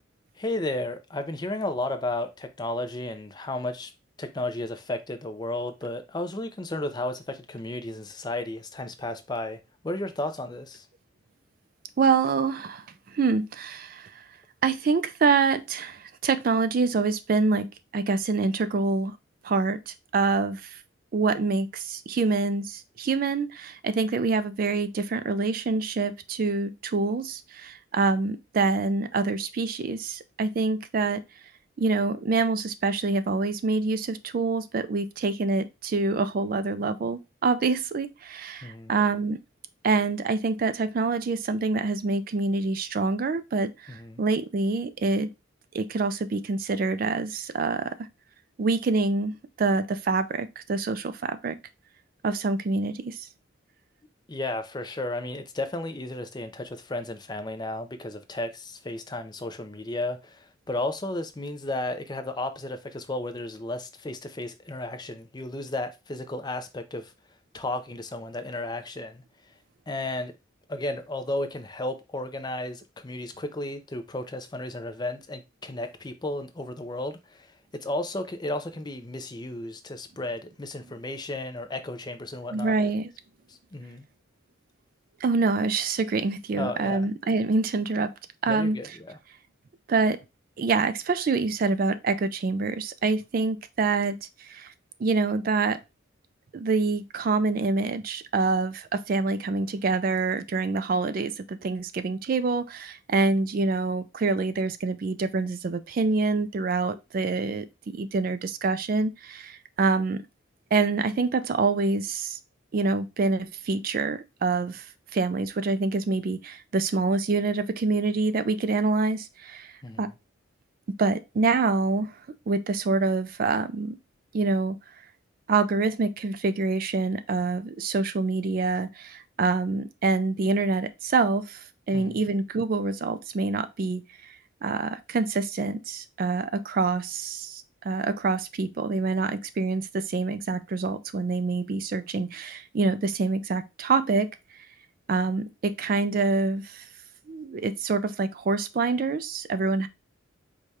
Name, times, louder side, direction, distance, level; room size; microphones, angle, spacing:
voice 1, 0.4-3.9 4.2-9.6 9.8-10.9 38.6-38.9 43.9-44.2 54.3-67.1 67.5-69.2 69.9-70.3 70.7-82.7 83.5-84.0 86.6-87.1 88.5-89.2 119.8-120.1 131.9-132.2, left 2 dB, 20° left, 0.5 m, -33 dB
voice 2, 12.0-14.3 14.6-19.2 19.4-20.8 21.1-31.2 31.8-39.4 39.8-45.3 45.7-48.1 48.6-51.6 52.2-53.3 82.5-83.1 85.2-88.1 88.4-88.8 89.9-90.2 90.6-94.7 95.0-95.8 96.5-110.2 110.7-112.4 112.7-120.1 121.0-122.2 122.5-124.0 124.3-124.8 125.5-144.3 145.1-146.9 147.3-149.9, right 3 dB, 45° right, 0.3 m, -26 dB
4.8 x 2.3 x 4.1 m
head